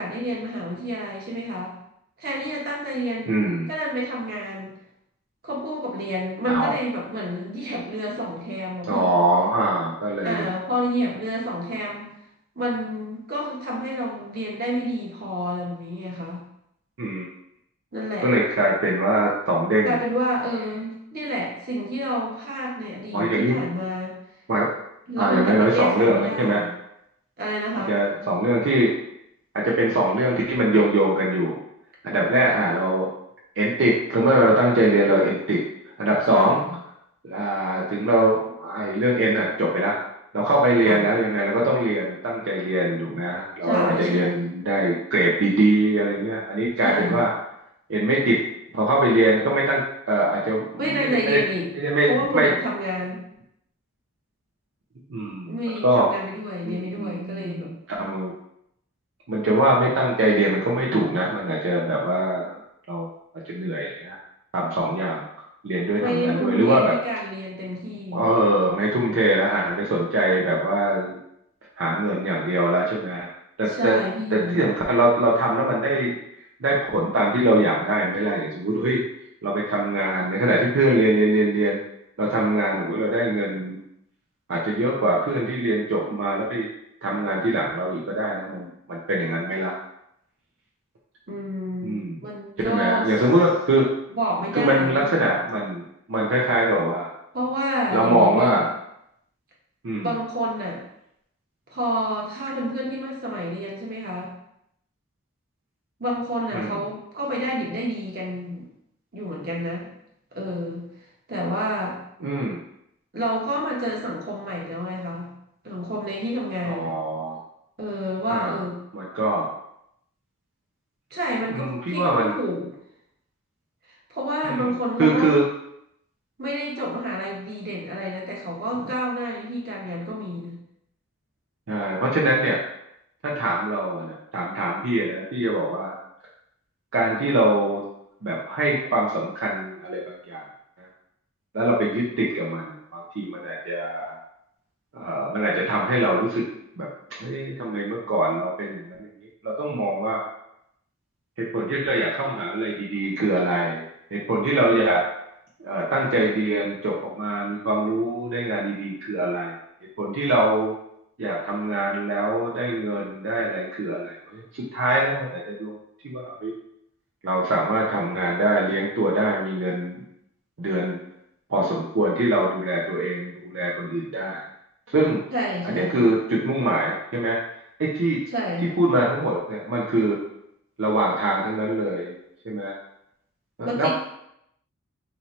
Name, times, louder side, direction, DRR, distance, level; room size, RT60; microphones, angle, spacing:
voice 1, 0.0-1.7 2.2-3.3 3.7-4.7 5.4-9.2 10.2-12.1 12.6-16.4 17.9-18.3 19.8-24.1 25.1-26.7 27.4-27.9 36.3-36.6 40.8-41.0 43.6-44.5 46.8-47.3 50.8-51.6 52.0-53.2 55.5-57.7 66.0-68.3 73.7-74.6 91.3-93.1 94.1-95.4 97.3-98.7 100.0-100.8 101.7-104.3 106.0-108.7 109.1-109.9 110.3-110.9 111.3-112.0 113.1-115.3 115.6-116.9 117.8-118.8 121.1-122.7 124.1-125.3 126.4-130.6 175.3-176.1 178.3-178.8 183.6-183.9, equal, 45° right, -3 dB, 1.0 m, -28 dB
voice 2, 3.3-3.7 6.5-6.7 8.9-10.5 17.0-17.3 18.2-19.9 23.1-23.6 24.5-24.7 25.2-26.6 27.9-28.9 29.5-31.6 32.0-33.1 33.6-35.6 36.0-36.6 37.2-40.0 40.3-47.3 47.9-48.4 48.7-49.8 50.1-51.4 51.7-52.5 55.1-55.5 55.8-56.1 56.6-58.3 59.3-62.6 62.9-63.1 63.5-64.2 64.5-65.2 65.6-66.9 68.1-71.2 71.8-73.3 73.6-74.0 74.3-76.2 76.6-79.0 79.4-81.8 82.2-83.8 84.5-86.7 87.0-89.7 91.8-92.2 92.6-93.9 94.5-95.8 96.1-97.1 97.9-98.6 99.8-100.1 106.5-106.8 112.2-112.6 116.7-117.4 118.3-118.6 118.9-119.5 121.5-122.3 124.4-124.6 125.0-125.4 131.7-132.6 133.2-135.9 136.9-137.8 138.2-140.4 140.8-140.9 141.5-144.2 144.9-146.4 146.8-146.9 147.2-149.1 149.4-150.2 151.4-155.0 155.6-159.5 160.0-160.7 161.2-165.7 166.0-166.5 167.2-170.0 170.6-171.0 171.5-174.4 174.9-175.2 175.6-177.4 177.8-178.2 178.8-180.2 180.8-182.1 182.4-182.7 183.6-183.9, right 1 dB, 70° right, -3 dB, 0.5 m, -22 dB
3.0 x 2.8 x 4.0 m, 0.76 s
head